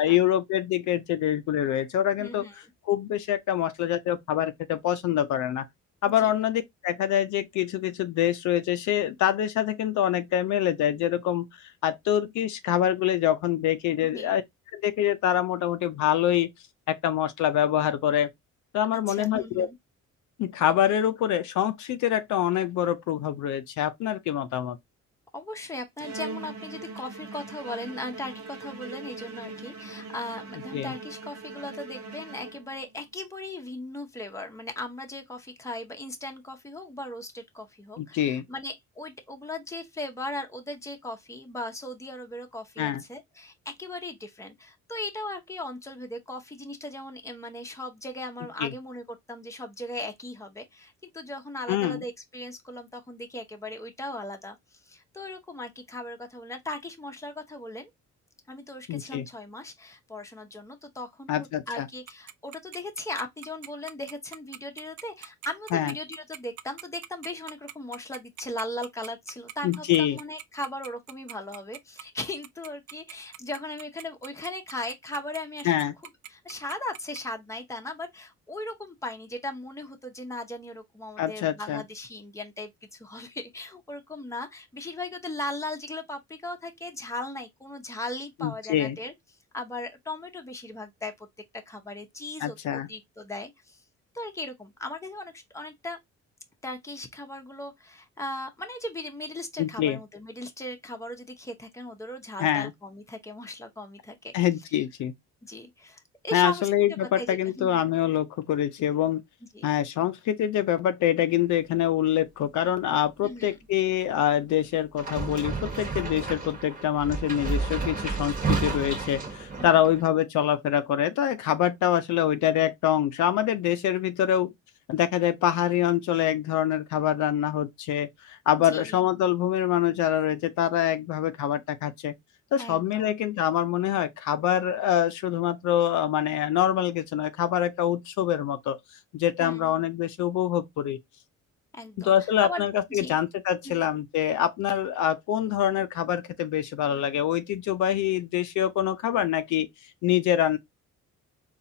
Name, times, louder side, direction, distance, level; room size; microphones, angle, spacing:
voice 1, 0.0-2.4 2.9-5.6 6.0-14.4 14.7-16.5 16.9-18.3 18.7-19.7 20.4-24.8 30.7-30.9 38.0-38.4 42.8-43.0 48.6-48.7 51.7-52.0 58.9-59.2 61.3-61.9 65.7-65.9 69.6-70.2 75.7-75.9 81.2-81.8 88.4-89.0 92.4-92.9 99.6-100.0 102.4-102.7 104.3-105.1 106.3-109.2 109.6-124.5 124.9-132.1 132.5-138.8 139.1-141.0 142.0-149.7 150.0-150.6, left 11 dB, 75° left, 0.5 m, -25 dB
voice 2, 2.2-2.6 6.1-6.3 14.1-14.4 19.1-19.7 25.3-57.9 58.5-75.8 76.3-89.1 89.5-91.3 91.7-93.8 94.1-96.0 96.6-104.3 104.8-104.9 105.4-106.7 107.2-107.9 109.5-109.7 113.2-113.6 119.6-119.8 128.6-129.0 132.6-133.1 139.4-139.8 141.7-143.2 143.6-143.8, left 1 dB, 10° left, 0.8 m, -38 dB
Bowed string instrument, 26.0-33.0, right 3 dB, 50° right, 0.9 m, -41 dB
Tick-tock, 62.1-77.2, right 13 dB, 75° right, 0.4 m, -42 dB
sound 1, 115.0-120.0, right 4 dB, 30° right, 1.2 m, -31 dB
4.0 x 2.4 x 2.7 m
cardioid pair, 90°, 30 cm